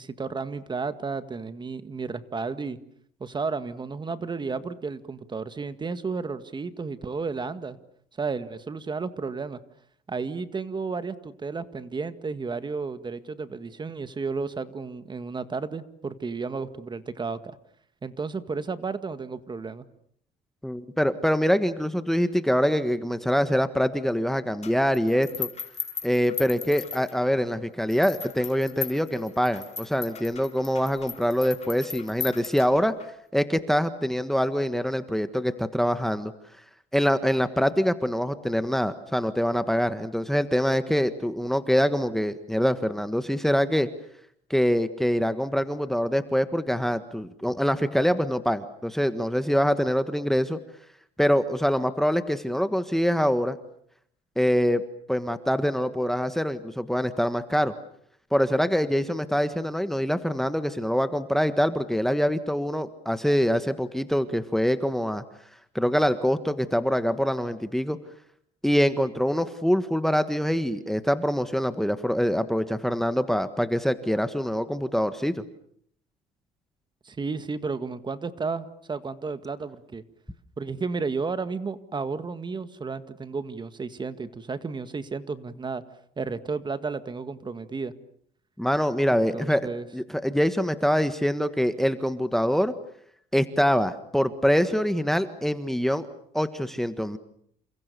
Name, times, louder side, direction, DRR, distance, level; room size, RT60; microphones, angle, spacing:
voice 1, 0.0-2.8 3.2-7.8 8.2-9.6 10.1-17.4 18.0-19.9 77.0-80.0 80.6-85.8 86.2-87.9 89.1-89.9, right 4 dB, 25° right, 12 dB, 1.9 m, -32 dB
voice 2, 20.6-25.5 26.0-32.9 33.3-36.3 36.9-43.9 44.5-50.6 51.2-53.6 54.3-54.8 55.1-57.7 58.3-65.2 65.7-68.0 68.6-75.4 88.6-92.8 93.3-96.1 96.3-97.2, equal, ahead, 11 dB, 1.6 m, -24 dB
sound 1, 24.6-27.4 27.9-33.1, left 6 dB, 40° left, 4.4 m, -37 dB
29.5 x 27.5 x 6.9 m, 0.66 s
cardioid pair, 110°, 17 cm